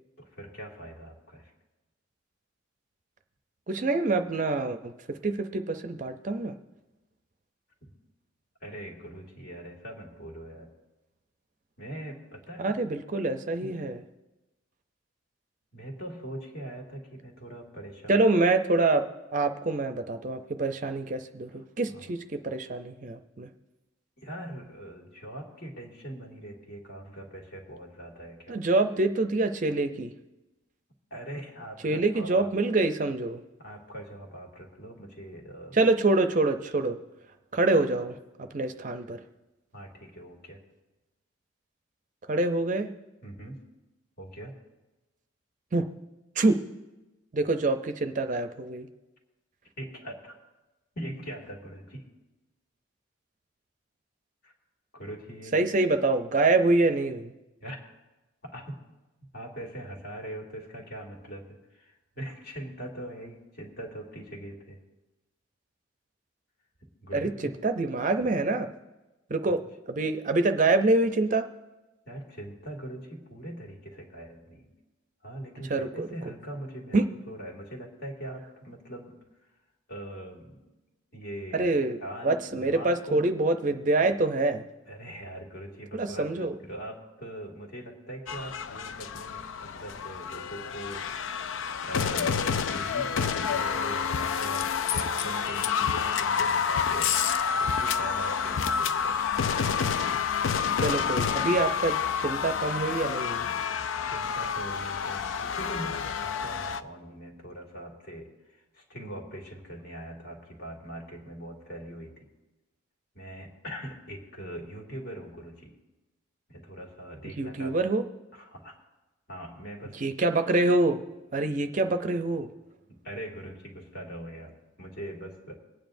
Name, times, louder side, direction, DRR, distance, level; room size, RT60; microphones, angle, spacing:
voice 1, 0.2-1.5 7.8-7.9 8.6-10.7 11.8-12.8 15.7-18.2 21.5-21.6 21.9-22.1 24.2-28.6 31.1-32.5 33.6-35.9 39.7-40.6 43.2-43.6 44.2-44.5 49.8-50.4 51.0-52.0 54.4-54.5 54.9-55.5 57.6-57.8 58.4-58.8 59.3-64.8 66.8-67.5 68.2-68.3 69.5-69.6 72.1-74.7 75.2-77.0 77.3-79.2 79.9-80.6 81.1-81.7 82.0-83.2 84.9-91.0 91.8-97.2 97.6-99.2 104.0-112.3 113.1-115.7 116.5-117.9 118.3-118.8 119.3-120.0 122.9-125.5, right 1 dB, 50° left, 0 dB, 2.2 m, -41 dB
voice 2, 3.7-6.5 12.6-14.0 18.1-19.1 19.3-23.5 28.5-30.1 31.8-33.4 35.7-37.0 37.5-39.2 42.3-42.9 45.7-45.9 46.4-46.6 47.3-48.9 55.5-57.3 67.1-68.7 69.3-69.6 69.9-71.5 75.7-76.1 76.9-77.1 81.5-82.0 82.2-84.7 85.9-86.6 100.8-102.0 102.2-103.5 117.4-118.0 119.9-121.0 121.3-122.5, right 2 dB, 40° right, 8 dB, 0.5 m, -26 dB
sound 1, 88.3-106.8, left 6 dB, 80° left, 0.4 m, -29 dB
25.0 x 9.2 x 2.6 m, 1.1 s
head